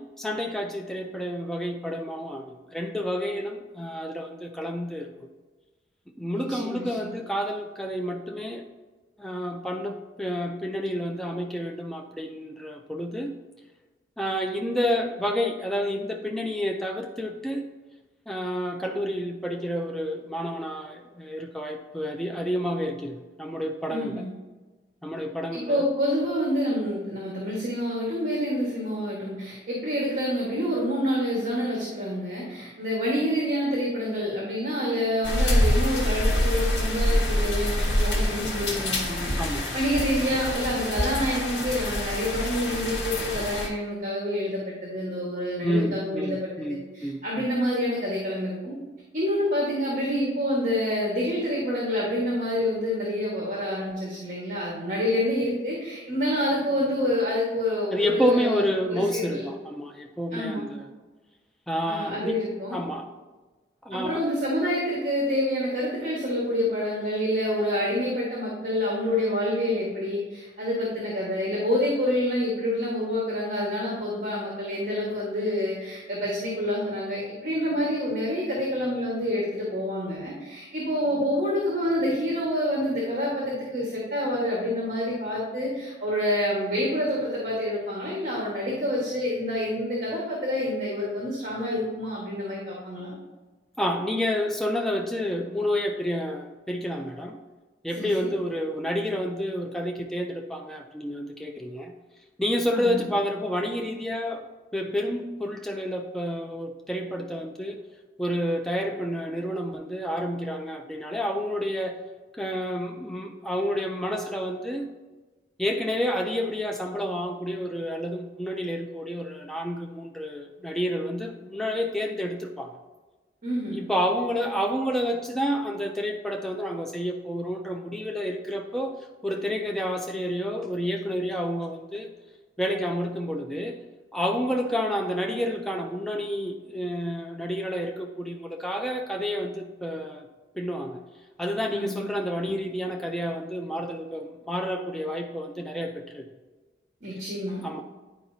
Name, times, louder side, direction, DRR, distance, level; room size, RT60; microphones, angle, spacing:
voice 1, 0.0-5.3 6.2-8.7 9.2-13.4 14.2-17.7 18.3-24.3 25.0-25.9 39.4-39.9 45.6-47.4 57.9-60.9 61.7-62.3 62.7-63.1 63.8-64.2 93.8-97.4 97.8-101.9 102.4-104.5 104.7-107.8 108.2-112.0 112.3-114.9 115.6-122.8 123.7-132.1 132.6-133.8 134.1-140.3 140.5-141.0 141.4-146.3 147.6-147.8, equal, ahead, 2 dB, 0.3 m, -29 dB
voice 2, 6.3-7.1 23.9-24.2 25.5-46.5 46.9-48.7 49.1-59.4 60.3-60.6 61.9-62.8 63.9-93.1 98.0-98.3 102.7-103.0 123.4-123.8 141.7-142.0 147.0-147.6, equal, 45° right, -3 dB, 1.4 m, -27 dB
sound 1, 35.2-43.7, left 1 dB, 75° left, 1.3 m, -26 dB
10.5 x 4.7 x 2.7 m, 1.3 s
head